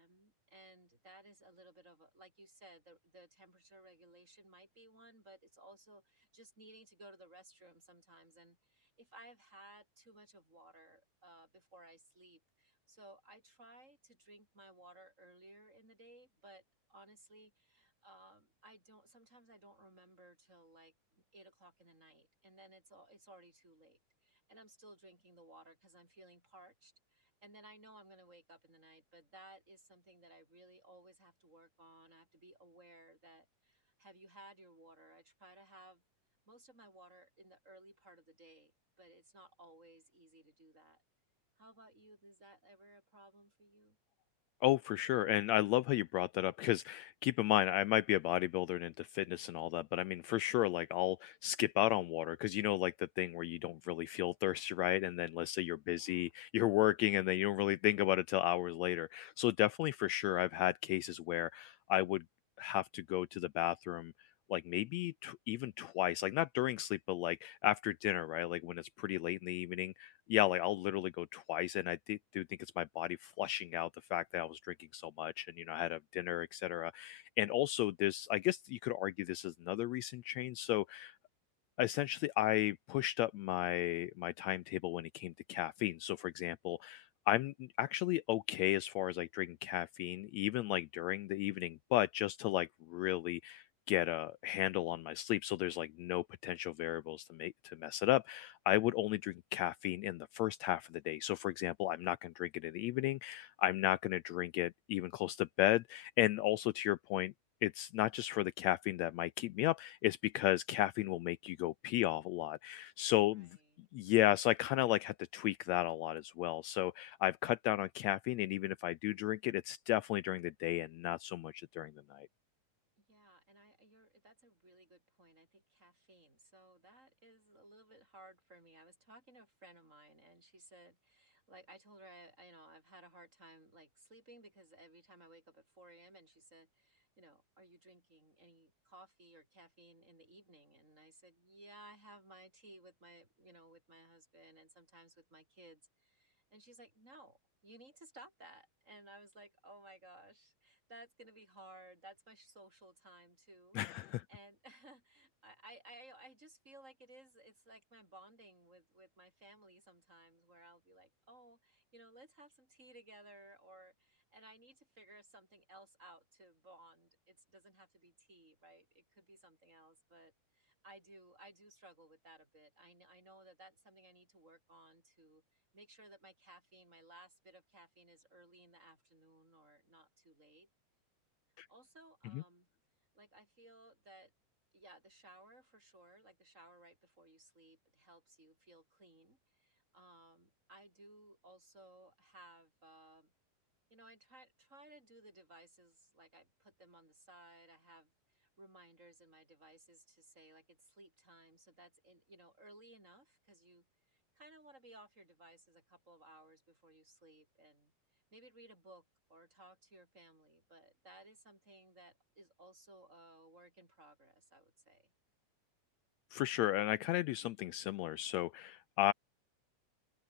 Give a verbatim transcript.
And that is a little bit of a, like you said, the, the temperature regulation might be one, but it's also just needing to go to the restroom sometimes. And if I've had too much of water uh, before I sleep, so I try to drink my water earlier in the day, but honestly, um, I don't, sometimes I don't remember till like eight o'clock in the night, and then it's all, it's already too late. And I'm still drinking the water because I'm feeling parched. And then I know I'm going to wake up in the night, but that is something that I really always have to work on. I have to be aware that, have you had your water? I try to have most of my water in the early part of the day, but it's not always easy to do that. How about you? Is that ever a problem for you? Oh, for sure. And I love how you brought that up because keep in mind, I might be a bodybuilder and into fitness and all that, but I mean, for sure, like I'll skip out on water because you know, like the thing where you don't really feel thirsty, right? And then let's say you're Yeah. busy, you're working, and then you don't really think about it till hours later. So definitely for sure, I've had cases where I would have to go to the bathroom. Like maybe t- even twice, like not during sleep, but like after dinner, right? Like when it's pretty late in the evening, yeah, like I'll literally go twice, and I thi- do think it's my body flushing out the fact that I was drinking so much, and you know, I had a dinner, et cetera. And also, this, I guess you could argue this is another recent change. So essentially I pushed up my my timetable when it came to caffeine. So for example, I'm actually okay as far as like drinking caffeine even like during the evening, but just to like really get a handle on my sleep so there's like no potential variables to make to mess it up. I would only drink caffeine in the first half of the day. So for example, I'm not going to drink it in the evening. I'm not going to drink it even close to bed. And also to your point, it's not just for the caffeine that might keep me up, it's because caffeine will make you go pee off a lot. So th- Right. yeah, so I kind of like had to tweak that a lot as well. So I've cut down on caffeine, and even if I do drink it, it's definitely during the day and not so much during the night. Yeah, and I you're that's a really good point. I think caffeine. So that is a little bit hard for me. I was talking to a friend of mine and she said, like I told her I, I you know, I've had a hard time like sleeping because every time I wake up at four a m and she said, you know, are you drinking any coffee or caffeine in the evening? And I said, yeah, I have my tea with my, you know, with my husband and sometimes with my kids. And she's like, no, you need to stop that. And I was like, oh my gosh, that's going to be hard. That's my social time too. And I, I, I just feel like it is, it's like my bonding with, with my family sometimes where I'll be like, oh, you know, let's have some tea together or, and I need to figure something else out to bond. It doesn't have to be tea, right? It could be something else, but I do, I do struggle with that a bit. I, kn- I know that that's something I need to work on to make sure that my caffeine, my last bit of caffeine is early in the afternoon or not too late. Also, Mhm. um, like I feel that yeah, the shower for sure, like the shower right before you sleep, it helps you feel clean. Um, I do also have um, you know, I try try to do the devices like I put them on the side. I have reminders in my devices to say like it's sleep time, so that's in, you know, early enough because you kind of want to be off your devices a couple of hours before you sleep and maybe read a book or talk to your family. But that is something that is also a work in progress, I would say. For sure. And I kind of do something similar. So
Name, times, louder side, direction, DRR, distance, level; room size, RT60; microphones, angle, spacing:
voice 1, 0.0-16.6 16.9-36.0 36.5-41.0 41.6-44.0 55.9-56.3 113.3-113.9 123.0-180.7 181.7-182.7 183.1-184.3 184.7-193.3 193.9-203.9 204.1-215.1, right 1 dB, 20° right, 7.3 m, -59 dB
voice 2, 44.6-62.2 62.6-64.1 64.5-81.2 81.8-107.3 107.6-113.5 113.9-122.3 153.8-154.2 181.6-181.7 182.3-182.4 216.3-219.1, left 15 dB, 85° left, 1.5 m, -34 dB
open air
omnidirectional pair, 3.8 m